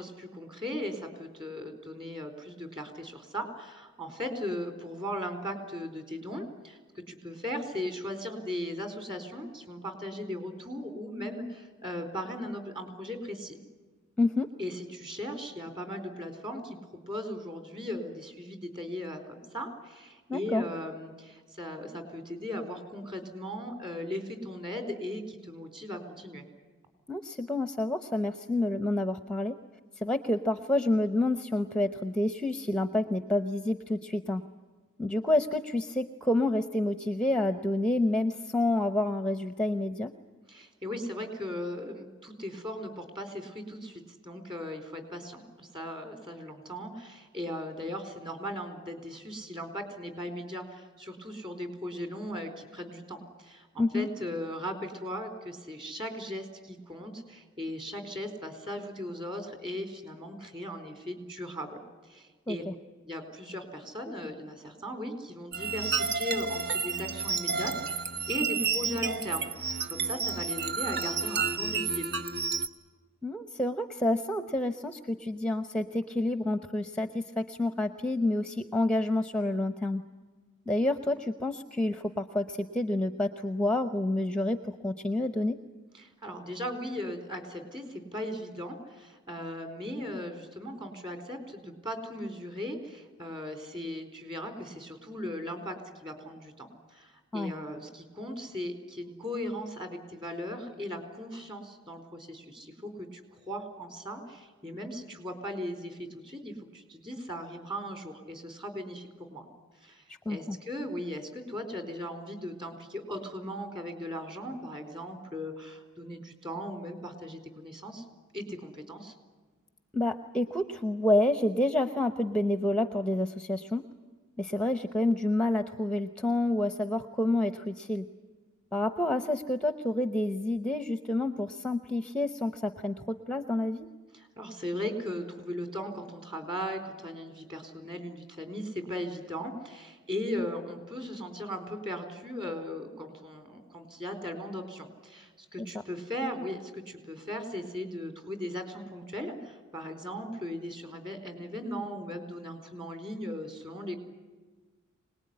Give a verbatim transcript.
plus concret et ça peut te donner, heu, plus de clarté sur ça. En fait, heu, pour voir l'impact, de tes dons, ce que tu peux faire, c'est choisir des associations qui vont partager des retours ou même, heu, parrainent un ob un projet précis. Mmh. Et si tu cherches, il y a pas mal de plateformes qui proposent aujourd'hui, heu, des suivis détaillés, heu, comme ça et D'accord. hem, ça ça peut t'aider à voir concrètement, heu, l'effet de ton aide et qui te motive à continuer. Ah, c'est bon à savoir ça, merci de me le m'en avoir parlé. C'est vrai que parfois je me demande si on peut être déçu si l'impact n'est pas visible tout de suite, hein. Du coup, est-ce que tu sais comment rester motivé à donner même sans avoir un résultat immédiat? Et oui, c'est vrai que, hem, tout effort ne porte pas ses fruits tout de suite, donc heu, il faut être patient. Ça, heu, ça je l'entends et heu, d'ailleurs, c'est normal, hein, d'être déçu si l'impact n'est pas immédiat, surtout sur des projets longs, heu, qui prennent du temps. En Mmh. fait, heu, rappelle-toi que c'est chaque geste qui compte et chaque geste va s'ajouter aux autres et finalement créer un effet durable. Et OK. il y a plusieurs personnes, heu, il y en a certains, oui, qui vont diversifier, heu, entre des actions immédiates et des projets à long terme. Comme ça, ça va les aider à garder un bon équilibre. Mmh, c'est vrai que c'est assez intéressant ce que tu dis, hein, cet équilibre entre satisfaction rapide, mais aussi engagement sur le long terme. D'ailleurs, toi, tu penses qu'il faut parfois accepter de ne pas tout voir ou mesurer pour continuer à donner? Alors déjà, oui, heu, accepter, c'est pas évident, heu, mais heu, justement, quand tu acceptes de pas tout mesurer, heu, c'est tu verras que c'est surtout le l'impact qui va prendre du temps. Et Ouais. heu, ce qui compte, c'est qu'il y ait une cohérence avec tes valeurs et la confiance dans le processus. Il faut que tu crois en ça et même si tu vois pas les effets tout de suite, il faut que tu te dises: «Ça arrivera un jour et ce sera bénéfique pour moi». Je Est-ce comprends. que oui, est-ce que toi, tu as déjà envie de t'impliquer autrement qu'avec de l'argent? Par exemple, heu, donner du temps ou même partager tes connaissances et tes compétences? Bah, écoute, ouais, j'ai déjà fait un peu de bénévolat pour des associations, mais c'est vrai que j'ai quand même du mal à trouver le temps ou à savoir comment être utile. Par rapport à ça, est-ce que toi, tu aurais des idées justement pour simplifier sans que ça prenne trop de place dans la vie? Alors c'est vrai que trouver le temps quand on travaille, quand on a une vie personnelle, une vie de famille, c'est pas évident. Et heu, on peut se sentir un peu perdu, heu, quand on quand il y a tellement d'options. Ce que C'est tu ça. peux faire, oui, ce que tu peux faire, c'est essayer de trouver des actions ponctuelles. Par exemple, aider sur un évé un événement ou même donner un coup de main en ligne, heu, selon les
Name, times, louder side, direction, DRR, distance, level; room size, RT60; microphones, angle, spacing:
voice 1, 0.0-13.6 14.6-26.4 40.5-61.8 62.1-62.6 63.0-72.2 85.9-109.5 109.8-118.0 118.3-119.1 134.1-154.0, equal, 25° right, 6 dB, 4.2 m, -38 dB
voice 2, 14.2-14.5 20.3-20.6 27.1-29.5 30.0-34.4 35.0-40.1 53.8-54.1 62.5-62.7 73.2-80.0 80.7-85.6 97.3-97.5 110.2-110.6 119.9-123.8 124.4-128.0 128.7-133.9 145.6-145.7, left 1 dB, 5° left, 8 dB, 0.8 m, -29 dB
Timex Seq, 65.5-72.7, right 5 dB, 55° right, 1.2 m, -31 dB
25.5 x 20.0 x 9.6 m, 1.4 s
head